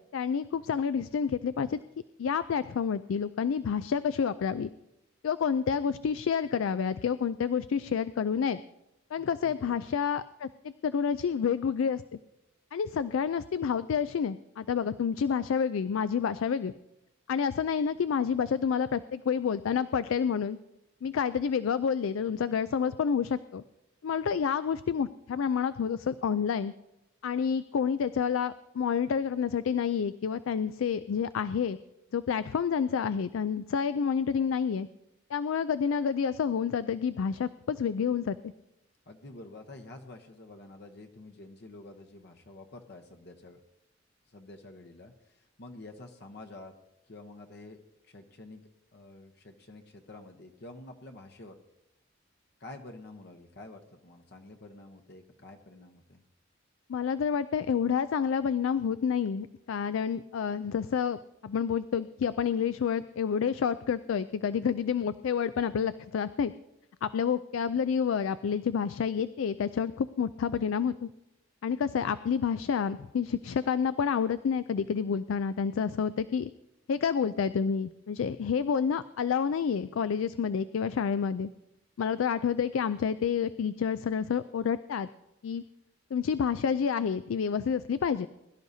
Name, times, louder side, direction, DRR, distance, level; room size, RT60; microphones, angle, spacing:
voice 1, 0.1-1.8 2.2-4.7 5.2-8.6 9.1-10.5 10.8-12.0 12.7-16.7 17.3-20.6 21.0-23.6 24.0-26.7 27.2-31.8 32.1-34.9 35.3-38.4 56.9-66.5 67.0-71.1 71.6-76.5 76.9-81.5 82.0-85.1 85.4-85.6 86.1-88.3, left 7 dB, 85° left, 14 dB, 0.4 m, -29 dB
voice 2, 9.1-9.9 39.1-43.6 44.3-46.7 47.1-48.6 48.9-51.6 52.6-56.2, left 2 dB, 55° left, 4 dB, 0.9 m, -49 dB
21.5 x 12.0 x 2.7 m, 0.90 s
head